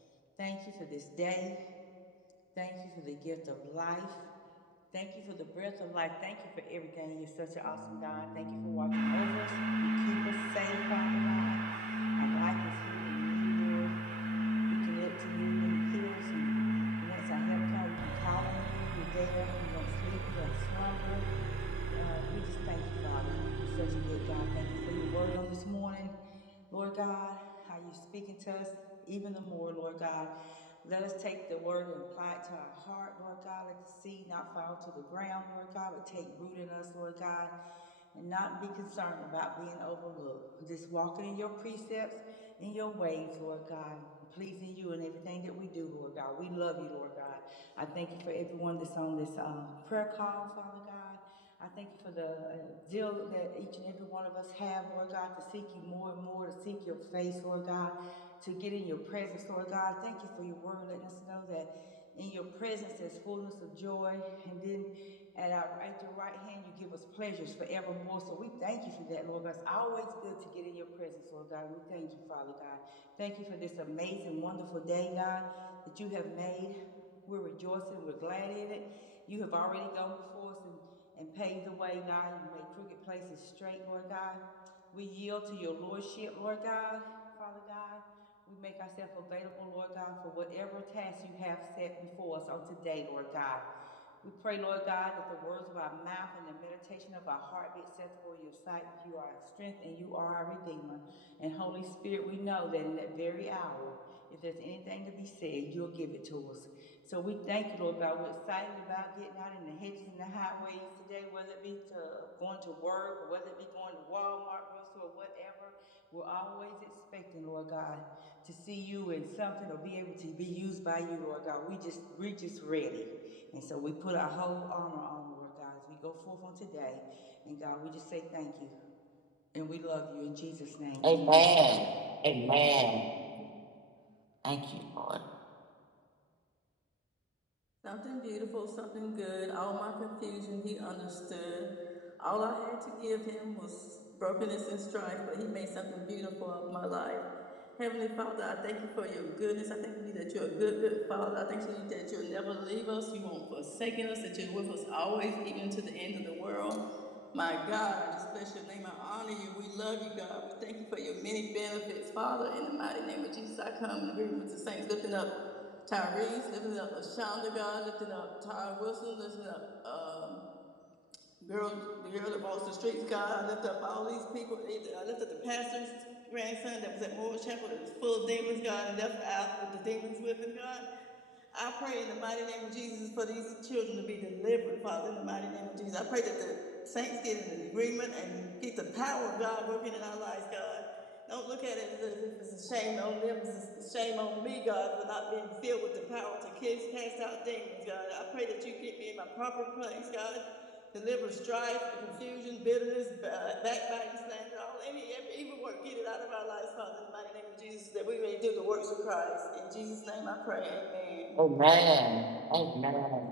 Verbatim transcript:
Thank you for this day. Thank you for the gift of life. Thank you for the breath of life. Thank you for everything. You're such an awesome God. Thank you for watching over us. You keep us safe, Father God. Our life is here in you, Lord. We can look to you when you heal us. And once our help comes, we can call on you. We're there. We don't sleep. We don't slumber. Uh, we just thank you, Father. You're such a good God. Thank you for your word on this morning. Lord God, how you're speaking to us even the more, Lord God. Let us take the word and apply it to our heart, Lord God. Let the seed not fall to the ground, Lord God, but take root in us, Lord God, and not be concerned about being overlooked. Just walking in your precepts, in your ways, Lord God, pleasing you in everything that we do, Lord God. We love you, Lord God. I thank you for everyone that's on this uh, prayer call, Father God. I thank you for the uh, zeal that each and every one of us have, Lord God, to seek you more and more, to seek your face, Lord God, to get in your presence, Lord God. Thank you for your word, letting us know that in your presence there's fullness of joy, and then at our right, your right hand you give us pleasures forevermore. So we thank you for that, Lord God. It's always good to get in your presence, Lord God. We thank you, Father God. Thank you for this amazing, wonderful day, God, that you have made. We're rejoicing. We're glad in it. You have already gone before us and and pave the way, God. You make crooked places straight, Lord God. We yield to your lordship, Lord God, Father God. We make ourselves available, Lord God, for whatever task you have set before us on today, Lord God. We pray, Lord God, that the words of our mouth and the meditation of our heart be acceptable in your sight. You are our strength and you are our Redeemer. And Holy Spirit, we know that in that very hour, if there's anything to be said, you'll give it to us. So we thank you, Lord God. We're excited about getting out in the hedges and the highways today, whether it be to going to work or whether it be going to Walmart, grocery, or whatever. We're always expecting, Lord God, to see you in something or be able to be used by you, Lord God. We just, we're just ready. And so we put our whole armor on, Lord God, as we go forth on today. And God, we just say thank you. And we love you in Jesus' name. Amen. Amen. Thank you, Lord. Something beautiful, something good. All my confusion, he understood. All I had to give him was brokenness and strife, but he made something beautiful of my life. Heavenly Father, I thank you for your goodness. I thank you that you're a good, good Father. I thank you that you'll never leave us. You won't forsake us, that you're with us always, even to the end of the world. My God, I just bless your name. I honor you. We love you, God. We thank you for your many benefits, Father. In the mighty name of Jesus, I come in agreement with the saints, lifting up Tyrese, lifting up Ashonda, God, lifting up Ty Wilson, lifting up um, girl, the girl that walks the streets, God. I lift up all these people. I lift up the pastor's grandson that was at Moore Chapel that was full of demons, God, and left out with the demons with him, God. I pray in the mighty name of Jesus for these children to be delivered, Father, in the mighty name of Jesus. I pray that the saints get in agreement and get the power of God working in our lives, God. Don't look at it as if it's a shame on them, it's a shame on me, God, for not being filled with the power to cast out demons, God. I pray that you get me in my proper place, God. Deliver strife, confusion, bitterness, backbiting, slander, all any every evil work. Get it out of our lives, Father, in the mighty name of Jesus, that we may do the works of Christ. In Jesus' name I pray, amen. Amen. Amen.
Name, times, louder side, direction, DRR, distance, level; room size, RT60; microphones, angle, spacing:
voice 1, 0.4-1.7 2.6-4.2 4.9-11.6 12.2-13.9 14.7-16.5 17.0-21.2 21.9-26.4 26.7-28.7 29.0-33.7 34.0-37.5 37.9-51.2 51.6-61.7 62.1-75.4 76.0-76.9 77.3-78.8 79.3-80.8 81.1-84.4 84.9-87.0 87.4-88.0 88.5-93.6 94.2-104.0 104.3-128.7 129.5-131.7, left 1 dB, 45° left, 7 dB, 0.7 m, -40 dB
Organ, 7.6-17.9, left 1 dB, 80° left, 1.6 m, -35 dB
Train, 8.9-22.3, right 4 dB, 40° right, 1.0 m, -43 dB
sound 1, 18.0-25.5, right 4 dB, 85° right, 0.4 m, -37 dB
voice 2, 131.0-131.8 132.2-133.0 134.4-134.6 135.1-135.2 211.4-213.3, right 3 dB, 25° right, 5 dB, 0.6 m, -26 dB
voice 3, 137.8-143.8 144.1-147.2 147.8-157.0 157.3-165.3 165.9-170.4 171.4-175.9 176.3-181.1 181.5-186.6 186.9-190.8 191.3-200.4 200.9-211.4, equal, ahead, -1 dB, 1.1 m, -38 dB
12.5 x 7.7 x 6.9 m, 2.3 s
head